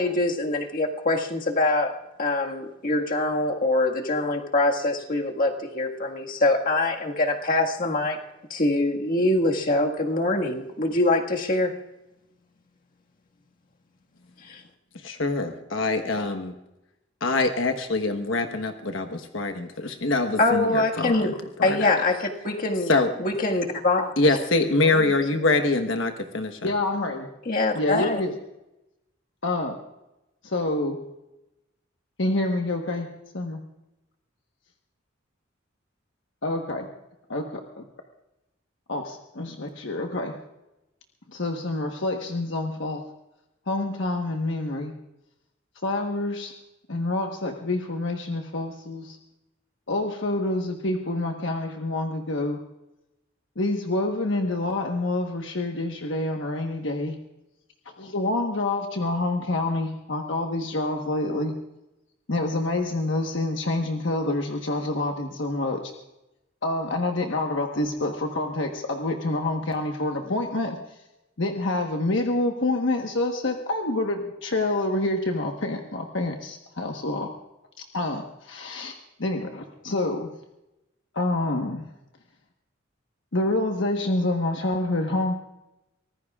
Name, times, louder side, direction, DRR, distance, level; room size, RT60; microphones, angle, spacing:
voice 1, 0.0-1.9 2.2-8.2 8.5-11.7 14.5-14.6 20.4-21.3 21.6-22.9 23.2-24.1 27.5-28.2, left 2 dB, 45° left, 1 dB, 1.7 m, -24 dB
voice 2, 15.0-16.5 17.2-21.3 21.6-21.9 22.9-23.1 24.2-26.8, left 3 dB, 90° left, 6 dB, 1.2 m, -24 dB
voice 3, 26.6-27.3 27.7-28.3 29.4-29.8 30.4-31.0 32.2-33.1 33.3-33.6 36.4-36.9 37.3-37.8 38.9-40.3 41.3-43.0 43.7-44.9 45.8-46.5 46.9-49.2 49.9-52.6 53.6-57.2 58.0-61.5 62.3-65.8 66.6-70.8 71.4-77.3 77.9-78.9 79.2-80.3 81.1-81.9 83.3-85.3, left 2 dB, 70° left, 3 dB, 1.2 m, -27 dB
24.5 x 19.0 x 2.4 m, 0.94 s
head